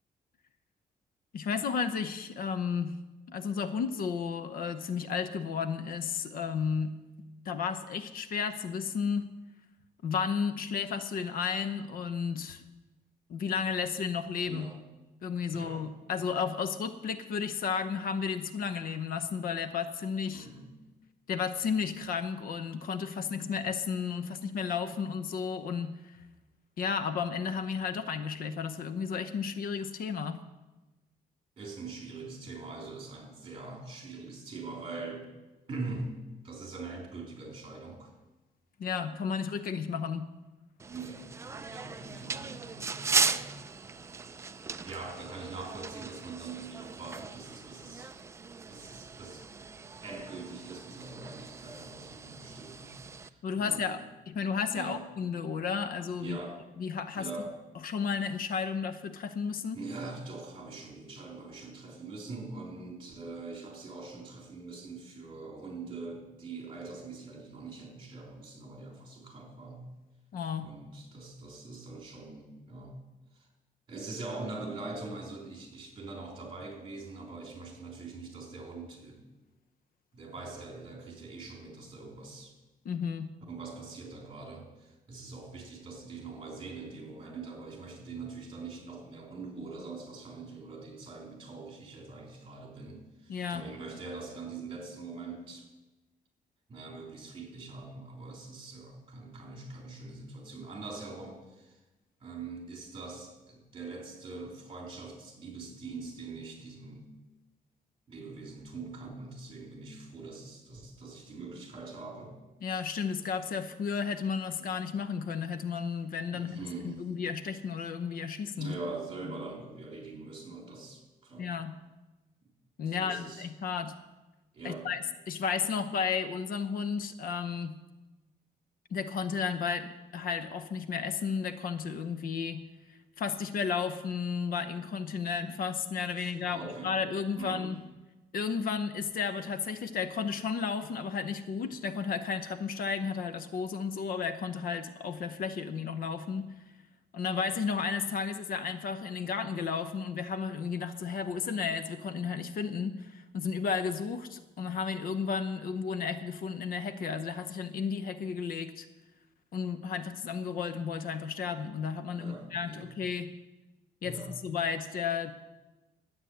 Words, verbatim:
Ich weiß noch, als ich, ähm, als unser Hund so äh, ziemlich alt geworden ist, ähm, da war es echt schwer zu wissen, wann schläferst du den ein und wie lange lässt du den noch leben. Ja, Irgendwie ja. so, also auf, aus Rückblick würde ich sagen, haben wir den zu lange leben lassen, weil er war ziemlich, Mhm. der war ziemlich krank und konnte fast nichts mehr essen und fast nicht mehr laufen und so. Und ja, aber am Ende haben wir ihn halt doch eingeschläfert. Das war irgendwie so echt ein schwieriges Thema. Ist ein schwieriges Thema, also ist ein sehr schwieriges Thema, weil das ist eine endgültige Entscheidung. Ja, kann man nicht rückgängig machen. Nee. Ja, da kann ich nachvollziehen, dass man dann irgendwie auch wartet, bis es, bis es, bis, bis es endgültig ist, bis es aber nicht äh, stimmt. Aber du hast ja, Ja, ich meine, du hast ja auch Hunde, oder? Also wie, ja, wie ha- hast du ja. auch schon mal eine Entscheidung dafür treffen müssen? Ja, doch, habe ich schon, die Entscheidung habe ich schon treffen müssen und äh, ich habe sie auch schon treffen müssen für Hunde, die altersmäßig eigentlich noch nicht hätten sterben müssen, aber die einfach so krank waren. Oh, Und das, das ist dann schon, ja. Es ist ja auch in der Begleitung, also ich, ich bin dann auch dabei gewesen, aber ich möchte natürlich nicht, dass der Hund, äh, der weiß ja, der kriegt ja eh schon mit, dass da irgendwas, mhm. irgendwas passiert da gerade. Es ist auch wichtig, dass sie dich nochmal sehen in dem Moment, aber ich möchte denen natürlich dann nicht noch mehr Unruhe oder sonst was vermitteln oder denen zeigen, wie traurig ich jetzt eigentlich gerade bin. Sondern ich Ja, möchte ja, dass sie dann diesen letzten Moment, naja, möglichst friedlich haben, aber es ist ja keine, keine, keine schöne Situation. Andersherum ähm, ist das der letzte Freundschafts-Liebesdienst, den ich diesem Lebewesen tun kann. Und deswegen bin ich froh, dass, es, dass, dass ich die Möglichkeit habe. ja, stimmt. Es gab es ja früher, hätte man das gar nicht machen können. Da hätte man, wenn, dann hättest du ihn Hm. irgendwie erstechen oder irgendwie erschießen müssen. Ja, selber dann irgendwie erledigen müssen. Und das, klar, Ja, so ja, ist das ist es. echt hart. Ich Ja. weiß, ich weiß noch bei unserem Hund, ähm, der konnte dann bald halt oft nicht mehr essen, der konnte irgendwie fast nicht mehr laufen, war inkontinent fast mehr oder weniger. Und Okay. gerade irgendwann, Hm. irgendwann ist der aber tatsächlich, der konnte schon laufen, aber halt nicht gut. Der konnte halt keine Treppen steigen, hatte halt Arthrose und so, aber er konnte halt auf der Fläche irgendwie noch laufen. Und dann weiß ich noch, eines Tages ist er einfach in den Garten gelaufen und wir haben halt irgendwie gedacht, so, hä, wo ist denn der jetzt? Wir konnten ihn halt nicht finden und sind überall gesucht und haben ihn irgendwann irgendwo in der Ecke gefunden, in der Hecke. Also der hat sich dann in die Hecke gelegt und hat einfach zusammengerollt und wollte einfach sterben. Und da hat man irgendwie Ja, gemerkt, nee. okay, jetzt ist es Ja. soweit, der,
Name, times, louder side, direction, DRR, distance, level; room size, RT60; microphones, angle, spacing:
voice 1, 1.3-2.9 3.3-6.9 7.4-9.3 10.0-12.6 13.3-14.8 15.2-20.5 21.3-26.2 26.8-30.4 38.8-40.3 53.4-54.0 54.3-56.4 56.8-57.3 57.8-59.8 70.3-70.7 82.8-83.3 93.3-93.7 112.6-118.7 121.4-121.8 122.8-123.9 124.6-127.8 128.9-132.6 132.9-137.8 138.3-146.5 147.1-158.9 159.5-163.3 164.0-165.3, left 6 dB, 65° left, 11 dB, 0.8 m, -33 dB
voice 2, 14.5-14.8 15.5-15.9 20.3-20.8 31.6-35.3 35.7-38.1 40.9-43.5 43.9-44.0 44.8-48.1 48.7-49.5 50.0-52.9 53.3-54.0 54.7-55.1 56.2-56.6 57.1-57.6 59.7-69.8 70.6-72.9 73.3-73.5 73.9-79.2 80.1-82.5 83.5-95.7 96.7-101.8 102.2-107.1 108.1-112.3 116.3-117.1 118.6-121.5 122.9-123.5 124.5-124.9 136.2-136.9 137.4-137.8 162.2-162.9 164.0-164.3, right 3 dB, 35° right, 0 dB, 3.6 m, -43 dB
sound 1, 40.8-53.3, right 4 dB, 15° right, 0.3 m, -37 dB
11.0 x 8.9 x 7.9 m, 1.1 s
wide cardioid pair, 165°, 16 cm